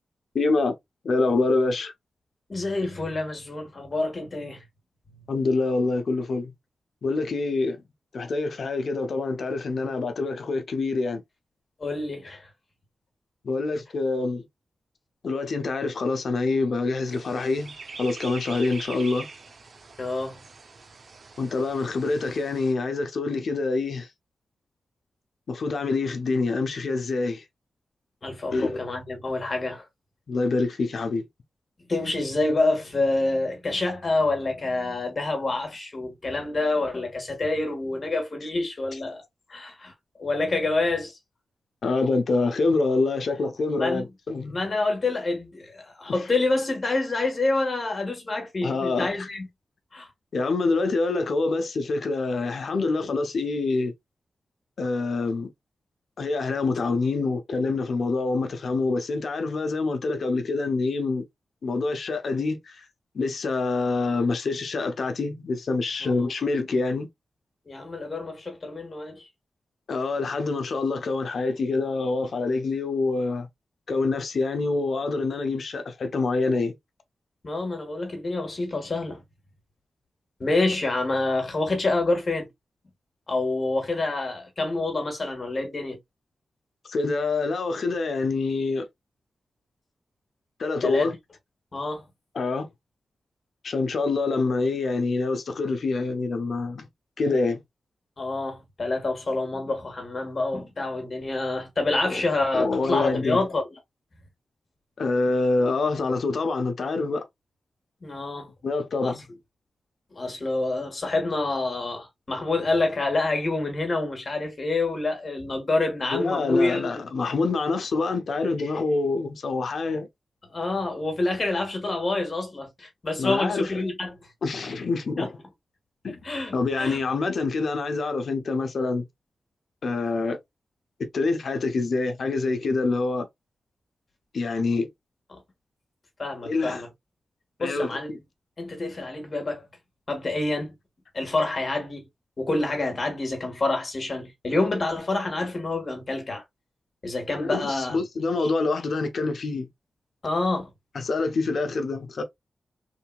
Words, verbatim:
كيما ايه الاخبار يا باشا؟ زي الفل يا مسجون، اخبارك انت ايه؟ الحمد لله والله كله فل. بقول لك ايه، كنت محتاجك في حاجه كده، وطبعا انت عارف ان انا بعتبرك اخويا الكبير يعني. قول لي. بقول لك آم، دلوقتي انت عارف خلاص انا ايه بجهز لفرحي، خلاص كمان شهرين ان شاء الله. اه. وانت بقى من خبرتك يعني عايزك تقول لي كده ايه المفروض اعمل ايه في الدنيا، امشي فيها ازاي؟ الف مبروك يا معلم، اول حاجه. الله يبارك فيك يا حبيبي. تمشي ازاي بقى؟ في كشقه ولا كذهب وعفش والكلام ده، ولا كستاير ونجف ونيش، ولا ولا كجواز؟ اه ده انت خبره والله، شكلك خبره ما يعني. أن- ما انا قلت لك حط لي بس، انت عايز عايز ايه وانا ادوس معاك فيه، انت اه عايز ايه؟ يا عم دلوقتي اقول لك، هو بس الفكره الحمد لله خلاص ايه. آم، هي اهلها متعاونين واتكلمنا في الموضوع وهم تفهموا، بس انت عارف بقى زي ما قلت لك قبل كده ان ايه موضوع الشقه دي لسه ما اشتريتش الشقه بتاعتي، لسه مش اه مش ملك يعني. يا عم، الايجار ما فيش اكتر منه عادي. اه لحد ما ان شاء الله اكون حياتي كده واقف على رجلي واكون نفسي يعني، واقدر ان انا اجيب الشقه في حته معينه ايه. اه، ما انا بقول لك الدنيا بسيطه وسهله. ماشي يا عم، واخد شقه ايجار فين؟ او واخدها كام اوضه مثلا، ولا ايه الدنيا؟ كده لا واخدها يعني ثلاث اوض. ثلاثه. اه. اه عشان ان شاء الله لما ايه يعني ناوي استقر فيها يعني لما كده يعني. اه، ثلاثه وصاله ومطبخ وحمام بقى وبتاع والدنيا. طب العفش هتطلع ولا على الدنيا. دمياط ولا؟ اه اه على طول طبعا انت عارف بقى. اه. لا طبعا. اصل اصل صاحبنا محمود قال لك لا هجيبه من هنا ومش عارف ايه، ولا النجار ابن عم لا لا ابويا. لا محمود مع نفسه بقى، انت عارف دماغه مسوحاه. اه، وفي الاخر العفش طلع بايظ اصلا، بس ما انا هو مكسوف عارف. يقول لحد. طب يعني عامة كده انا عايز اعرف انت مثلا آه، ابتديت حياتك ازاي، حاجة زي كده اللي هو يعني ايه فاهمك اللي- فاهمك. بص يا ايوه. معلم، انت تقفل عليك بابك مبدئيا. الفرح هيعدي وكل حاجه هتعدي. اذا كان فرح سيشن، اليوم بتاع الفرح انا عارف ان هو بيبقى مكلكع. اذا كان بص بقى. بص ده موضوع لوحده، ده هنتكلم فيه، اه. هسألك فيه في الاخر ده متخ-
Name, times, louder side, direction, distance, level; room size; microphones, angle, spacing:
voice 1, 0.3-0.7 1.0-1.9 5.3-6.5 7.0-7.8 8.1-11.2 13.4-14.4 15.2-17.7 18.0-19.3 21.4-24.1 25.5-27.4 28.5-28.8 30.3-31.2 41.8-44.6 48.6-49.3 50.3-53.9 54.8-55.5 56.2-61.2 61.6-62.8 63.1-67.1 69.9-73.5 73.9-76.8 86.9-88.9 90.6-91.1 92.3-92.7 93.6-96.9 97.2-97.6 102.0-102.2 102.5-103.4 105.0-107.3 108.6-109.2 116.1-120.1 123.2-123.7 124.4-125.3 126.0-126.2 126.5-129.1 129.8-130.4 131.0-133.3 134.3-134.9 136.4-136.8 137.6-138.2 147.4-149.7 150.9-152.2, left 3 dB, 75° left, 0.7 m, -26 dB
voice 2, 2.5-4.6 5.1-5.3 11.8-12.5 20.0-20.4 28.2-29.8 31.9-39.2 39.5-39.9 40.2-41.2 43.8-44.1 44.5-49.5 49.9-50.1 66.0-66.3 67.7-69.3 77.4-79.2 80.4-82.5 83.3-86.0 90.8-91.1 91.7-92.0 98.2-103.8 108.0-108.5 109.0-109.1 110.1-117.0 120.5-124.3 125.2-125.3 126.2-127.0 135.3-135.4 136.2-136.9 137.6-138.2 138.6-139.6 140.1-140.7 141.1-142.0 142.4-146.4 147.0-148.0 148.4-148.5 150.2-150.7, left 2 dB, 50° left, 1.5 m, -27 dB
sound 1, 17.1-22.7, right 4 dB, 65° right, 0.9 m, -43 dB
3.4 x 2.8 x 2.3 m
cardioid pair, 65°, 0 cm